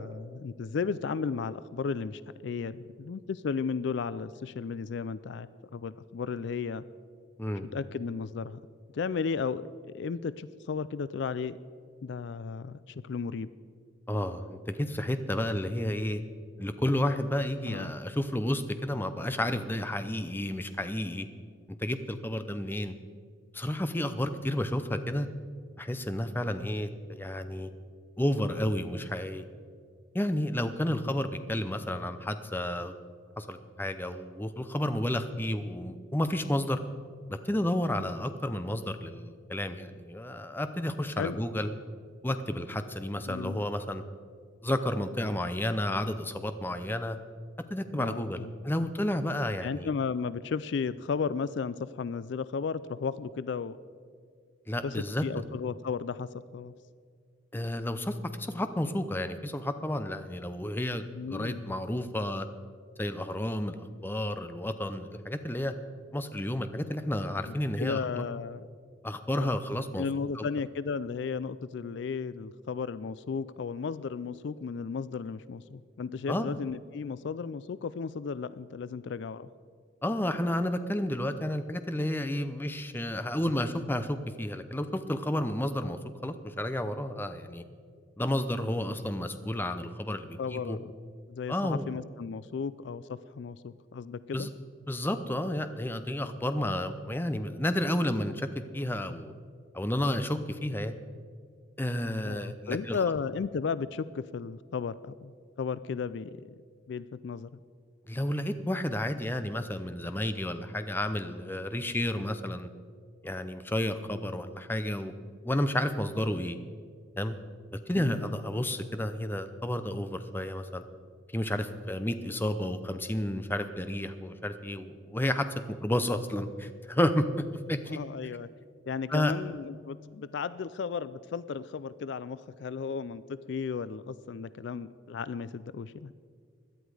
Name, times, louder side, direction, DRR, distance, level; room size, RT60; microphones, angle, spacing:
voice 1, 0.0-6.8 7.7-8.6 8.9-11.6 12.0-13.5 17.6-18.0 30.9-31.1 41.2-41.4 43.3-43.6 47.9-48.5 49.6-53.8 54.8-56.7 61.2-61.7 67.5-68.7 69.4-69.6 70.0-79.5 90.4-90.9 91.3-94.5 102.2-105.3 105.6-106.4 106.9-107.5 117.9-118.3 127.9-128.5 128.9-136.1, left 5 dB, 60° left, 17 dB, 0.3 m, -34 dB
voice 2, 14.1-16.2 16.6-21.3 21.7-22.9 23.5-25.3 25.8-27.7 28.2-29.4 30.1-33.0 33.4-36.8 37.3-41.7 42.2-44.0 44.6-47.2 47.7-49.9 54.7-55.2 57.5-58.2 58.5-62.5 63.0-65.7 66.1-68.2 69.0-70.0 70.3-70.4 76.3-76.5 80.0-87.6 88.2-90.8 91.5-91.9 94.3-94.5 94.9-98.5 98.7-99.3 99.7-100.9 101.8-103.0 108.1-112.7 113.2-115.1 115.4-116.6 117.2-117.3 117.9-120.8 121.3-125.5 125.8-127.3 127.7-127.8 129.1-129.3, left 1 dB, 10° left, 10 dB, 0.6 m, -31 dB
17.0 x 11.5 x 4.9 m, 2.1 s
head